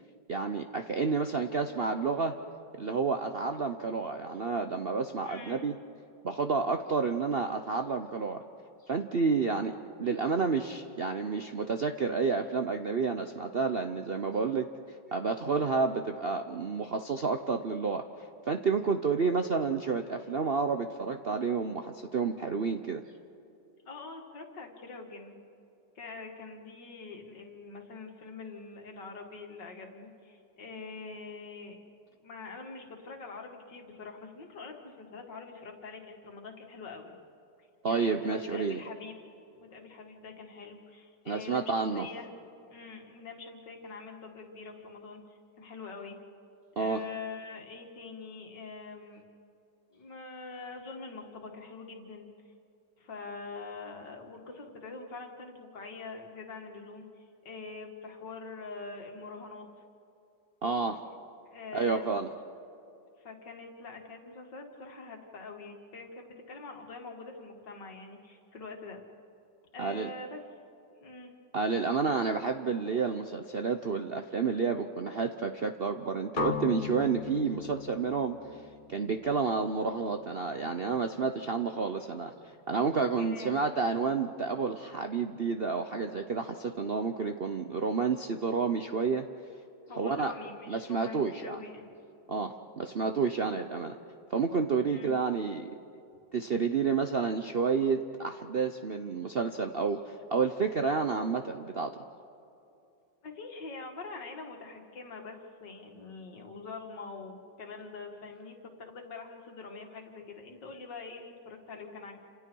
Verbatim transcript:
يعني كأني مثلا كاسمع اللغة اللي هو اتعلم كلغة. يعني انا لما بسمع امم. اجنبي باخدها اكتر ان انا اتعلم كلغة. فانت يعني للأمانة مش يعني مش متذكر اي افلام اجنبية انا سمعتها، لان زي ما بقولك بدخلها بتبقى مخصصة اكتر للغة. فانت ممكن تقولي مثلا شوية افلام عربي اتفرجت عليهم وحسيتهم حلوين كده. اه اه اتفرجت على كيرة والجن. ك- كان دي ال- ال- مثلا الفيلم ال- العربي اللي عجبني. إيه، ما انا مش بتفرج على عربي كتير بصراحه، بس ممكن اقولك مسلسلات عربي اتفرجت عليها كانت في رمضان كانت حلوه قوي. يعني طيب مثلا ماشي وتقابل قوليلي. حبيب. وتقابل حبيب ده كان حلو. انا إيه، لام سمعت عنه. شمسيه. امم لام شمسيه كان عامل ضجه كبيره في رمضان. كان حلو قوي. اه آه ايه تاني؟ آم، ما- ظلم المصطبه كان حلو جدا. ف والقصص بتاعتهم فعلا كانت واقعية زيادة عن اللزوم. إيه، في حوار آه، المراهنات. اه ايوه آم، فعلا. فكانت لا كانت مسلسلات بصراحة هادفة قوي، يعني ك- كانت بتتكلم عن قضايا موجودة في المجتمع يعني في الوقت ده. آه بس. مم. آه، للأمانة أنا بحب اللي هي المسلسلات والأفلام اللي هي بتكون هادفة بشكل أكبر. أنت قلت من شوية إن في مسلسل منهم كان بيتكلم عن المراهنات. أنا يعني أنا ما سمعتش عنه خالص. أنا أنا ممكن أكون ايه ده؟ سمعت عنوان أبو الحبيب دي ده أو حاجة زي كده، حسيت إن هو ممكن يكون رومانسي درامي شوية. هو هو أنا درامي ما مش سمعتوش رومانسي يعني. قوي يعني. أه ما سمعتوش يعني للأمانة. فممكن تقولي كده مم. يعني تسردي لي مثلا شوية أحداث من مسلسل أو أو الفكرة يعني عامة بتاعته. مفيش، هي عبارة عن عيلة متحكمة بس يعني وظالمة والكلام ده فاهمني، فبتاخدك بقى الأحداث الدرامية في حاجة زي كده. انت قولي بقى ايه اللي اتفرجت عليه وكان عاجبك.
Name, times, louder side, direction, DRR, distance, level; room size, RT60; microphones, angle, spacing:
voice 1, 0.3-2.4 2.8-5.7 6.2-8.4 8.9-14.7 15.1-18.0 18.5-23.0 37.8-38.8 41.3-42.1 46.8-47.0 60.6-61.0 61.7-62.3 69.8-70.1 71.5-78.4 78.9-82.3 82.7-89.2 90.0-90.3 90.7-91.6 92.3-94.0 94.3-95.7 96.3-101.9, right 5 dB, 55° right, 6 dB, 0.6 m, -30 dB
voice 2, 5.2-5.7 23.9-25.4 25.9-31.8 32.2-37.1 37.6-39.2 39.6-42.3 42.7-45.2 45.6-46.2 46.8-49.2 49.9-52.3 53.0-59.7 61.4-62.1 63.2-69.0 69.7-70.5 71.0-71.3 83.2-83.7 89.9-91.9 94.9-95.2 103.2-112.2, left 4 dB, 65° left, 2 dB, 2.8 m, -44 dB
sound 1, 76.4-80.3, left 6 dB, 90° left, 2.2 m, -38 dB
29.0 x 27.0 x 4.6 m, 2.7 s
omnidirectional pair, 2.1 m